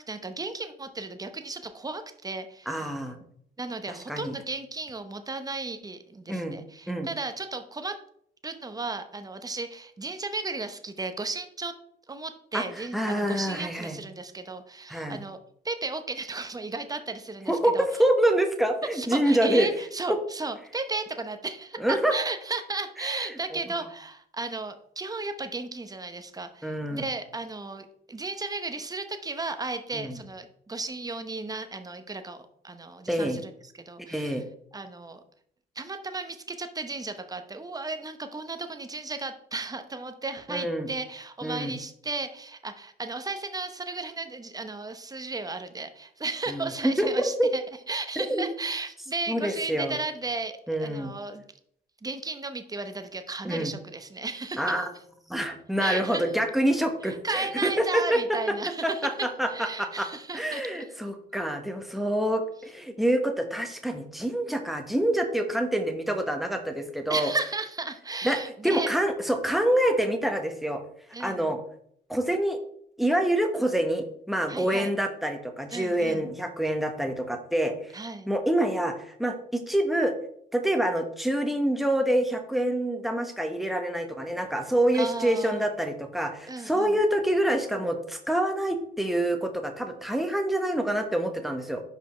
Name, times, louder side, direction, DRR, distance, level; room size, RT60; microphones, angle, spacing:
voice 1, 0.0-2.9 3.6-8.0 8.4-11.7 12.1-15.4 15.6-17.9 18.9-32.4 32.6-34.4 34.7-35.2 35.7-51.4 52.0-54.9 55.8-56.2 57.0-60.8 67.1-68.9 71.1-71.6 74.5-74.9 75.7-76.3 77.9-78.3 84.9-85.6 86.5-87.0, right 3 dB, 20° right, 8 dB, 0.8 m, -35 dB
voice 2, 2.7-3.2 3.9-4.3 6.3-6.6 6.9-7.1 12.5-14.0 14.9-15.2 17.5-19.7 20.1-20.2 21.8-22.2 23.5-23.6 26.6-27.0 29.9-30.2 33.1-33.4 34.1-34.4 40.5-40.9 41.4-41.8 46.5-47.1 47.4-47.5 48.2-48.5 49.3-50.0 50.7-51.1 53.4-53.7 54.6-54.9 55.3-58.6 58.8-60.1 60.3-67.3 68.2-70.8 71.2-71.6 72.1-72.6 73.0-77.9 78.3-80.1 80.5-91.8, right 1 dB, ahead, 5 dB, 1.1 m, -26 dB
5.4 x 5.0 x 5.0 m, 0.67 s
cardioid pair, 90°, 20 cm